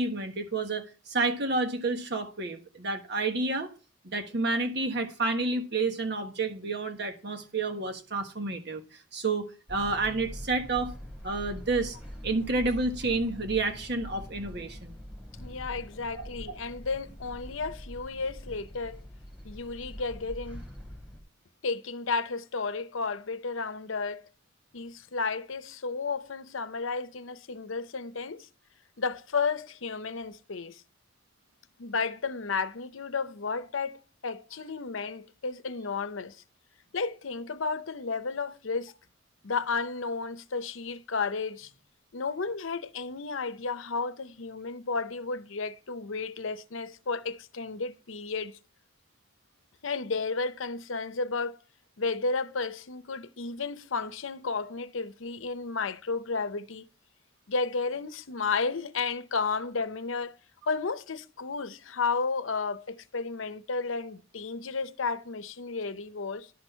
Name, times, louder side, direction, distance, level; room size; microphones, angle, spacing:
voice 1, 0.0-3.7 4.1-9.4 9.7-10.9 11.2-12.0 12.2-14.9 16.1-16.3, right 3 dB, 55° right, 1.4 m, -30 dB
sound 1, 9.7-21.2, equal, 5° right, 3.5 m, -43 dB
voice 2, 15.4-19.0 19.4-20.6 21.6-24.2 24.7-28.5 29.0-30.8 31.8-36.4 36.9-38.9 39.4-41.7 42.1-48.6 49.8-51.6 52.0-56.8 57.5-60.4 60.7-66.5, left 4 dB, 80° left, 0.8 m, -32 dB
11.5 x 6.2 x 5.7 m
head